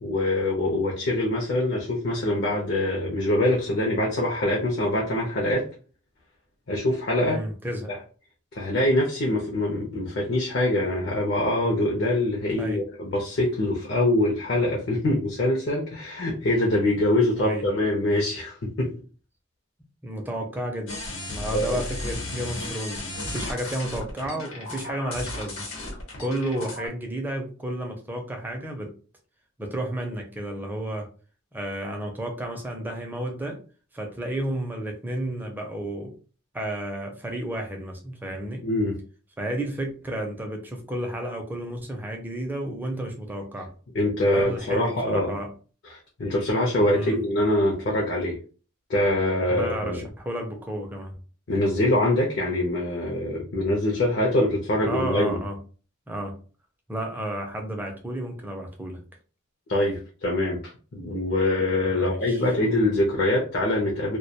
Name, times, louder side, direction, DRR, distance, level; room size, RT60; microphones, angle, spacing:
voice 1, 0.0-5.7 6.7-7.4 7.9-8.0 8.5-18.9 21.5-21.8 38.6-38.9 43.9-45.4 45.8-48.4 48.9-50.0 51.5-55.4 59.7-60.6 60.9-64.2, left 1 dB, 55° left, -2 dB, 0.5 m, -24 dB
voice 2, 7.2-7.9 12.6-12.8 17.4-17.6 20.0-21.0 21.3-23.0 23.3-25.7 26.2-28.9 29.6-31.1 31.5-33.6 33.9-36.1 36.5-38.7 39.4-43.7 44.3-45.5 46.9-47.2 49.5-51.1 54.8-55.6 56.1-56.4 56.9-59.0 61.9-62.5, right 1 dB, 10° right, 2 dB, 0.4 m, -32 dB
sound 1, 20.9-26.9, left 2 dB, 80° left, 0.9 m, -34 dB
2.2 x 2.2 x 2.7 m, 0.38 s
head